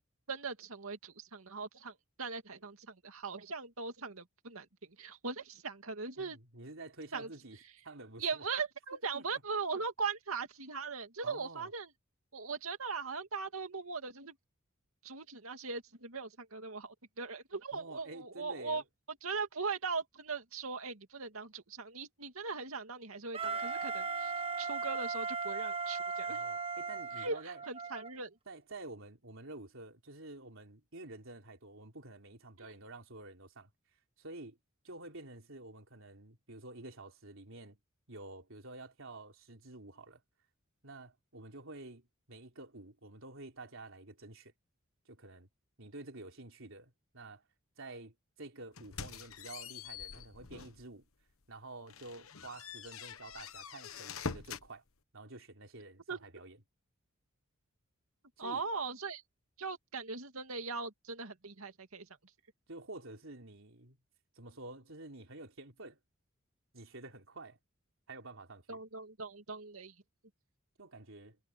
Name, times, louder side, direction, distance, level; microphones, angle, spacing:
voice 1, 0.3-6.4 7.1-7.3 8.2-11.9 12.3-14.3 15.0-18.8 19.2-24.3 24.6-26.5 27.2-28.3 32.6-32.7 56.1-56.2 58.4-59.2 59.6-62.1 68.7-69.9, right 4 dB, 90° right, 2.4 m, -40 dB
voice 2, 6.2-7.6 7.8-8.5 9.1-9.4 9.7-9.8 11.2-11.7 17.7-18.8 26.3-27.6 28.5-33.7 34.2-34.6 34.8-37.8 38.1-40.2 40.8-44.5 45.1-45.5 45.8-47.4 47.8-51.0 51.5-54.8 55.1-56.6 58.4-58.6 62.7-64.0 64.4-66.0 66.7-67.6 68.1-68.8 70.8-71.4, right 2 dB, 65° right, 4.3 m, -49 dB
Wind instrument woodwind instrument, 23.3-28.1, right 5 dB, 25° right, 1.1 m, -37 dB
sound 1, 48.8-50.9 51.3-51.4 51.9-54.7, left 5 dB, 75° left, 1.1 m, -44 dB
head